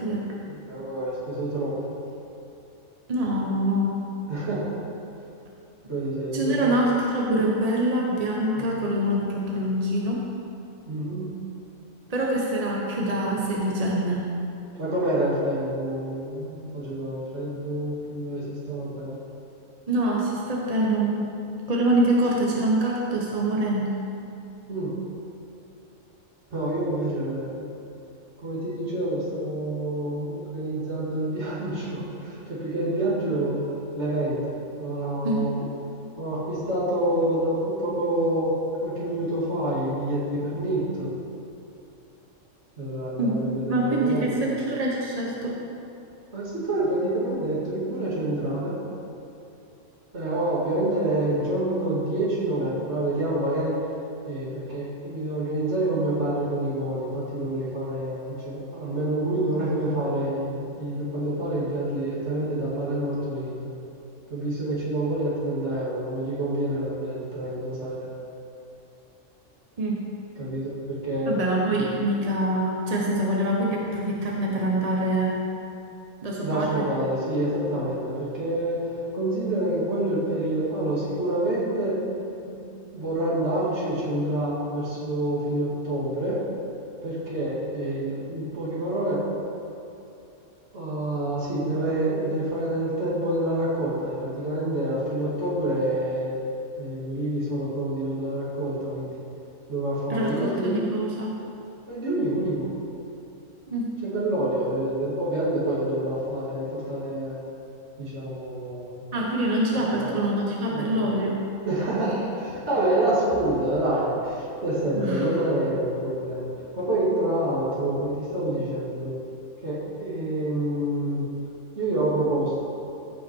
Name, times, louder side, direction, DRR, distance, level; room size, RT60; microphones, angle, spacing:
voice 1, 0.4-1.7 4.3-4.7 5.9-6.7 8.5-8.7 10.9-11.3 14.7-19.2 24.7-24.9 26.5-27.6 28.4-33.6 33.9-35.6 36.2-38.5 38.8-41.2 42.8-44.4 46.3-48.8 50.1-53.7 54.3-63.7 64.3-68.1 70.4-71.3 71.9-72.0 76.4-82.0 82.5-82.6 82.9-86.4 87.0-89.2 90.7-96.3 96.8-99.2 99.7-100.7 101.9-102.7 104.0-107.4 108.0-109.0 110.0-110.2 110.7-111.0 111.7-119.2 119.6-121.2 121.8-122.6, right 1 dB, 55° right, -7 dB, 2.6 m, -27 dB
voice 2, 3.1-4.0 6.3-10.2 12.1-14.3 19.9-21.3 21.7-23.9 35.2-35.7 43.2-43.4 43.7-45.6 69.8-70.0 71.3-75.3 76.2-76.8 100.1-101.3 103.7-103.9 109.1-111.4 112.1-112.2 114.9-115.4, right 1 dB, 30° right, -3 dB, 1.0 m, -25 dB
14.5 x 5.8 x 4.5 m, 2.7 s
omnidirectional pair, 1.4 m